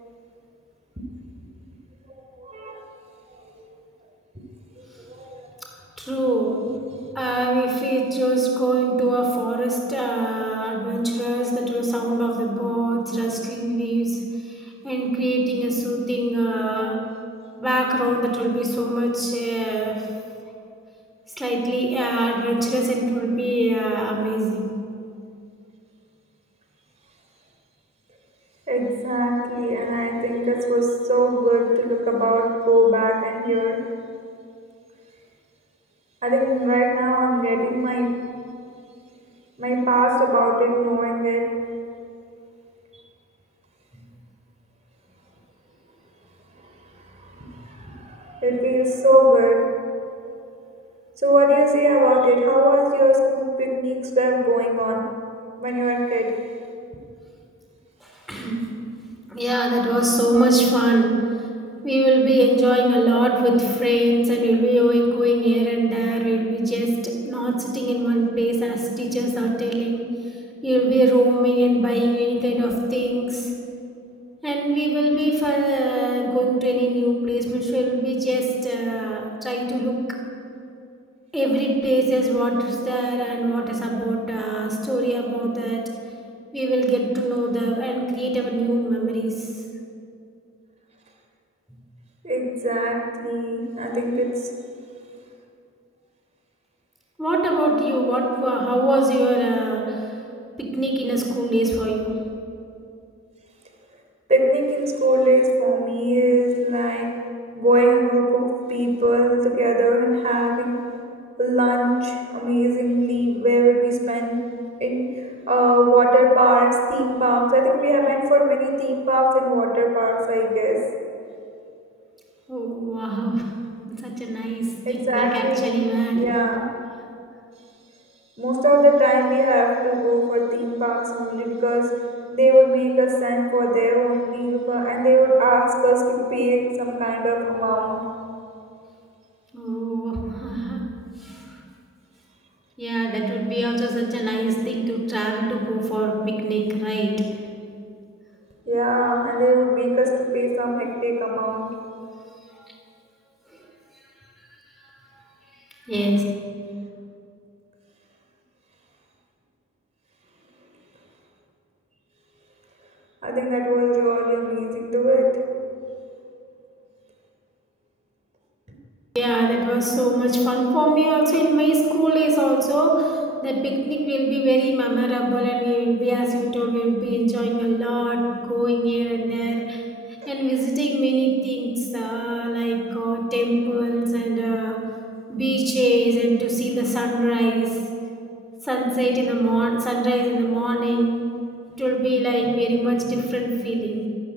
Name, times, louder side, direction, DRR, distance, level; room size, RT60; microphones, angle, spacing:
voice 1, 2.4-2.8 4.8-4.9 5.3-5.5 16.7-16.9 28.7-33.8 36.2-38.1 39.6-41.4 47.4-49.6 51.2-55.0 55.6-56.3 92.2-94.3 104.3-107.1 107.5-110.7 111.4-114.4 114.8-115.0 115.5-120.8 124.8-125.8 126.1-126.6 128.4-131.9 132.3-138.0 148.7-151.7 163.2-165.3, right 1 dB, 30° right, 4 dB, 3.3 m, -20 dB
voice 2, 6.0-6.7 7.2-14.3 14.8-17.0 17.6-20.1 21.4-24.8 58.0-58.7 59.3-61.4 61.8-70.0 70.6-73.5 74.4-80.2 81.3-85.9 86.5-89.3 97.2-100.1 100.6-102.2 122.5-123.6 123.9-126.3 139.5-140.9 141.2-141.4 142.8-147.3 154.8-154.9 155.9-156.2 169.1-179.8 180.3-184.8 185.3-187.8 188.6-191.2 191.8-194.0, right 1 dB, ahead, -1 dB, 3.8 m, -22 dB
25.5 x 13.5 x 9.9 m, 2.5 s
head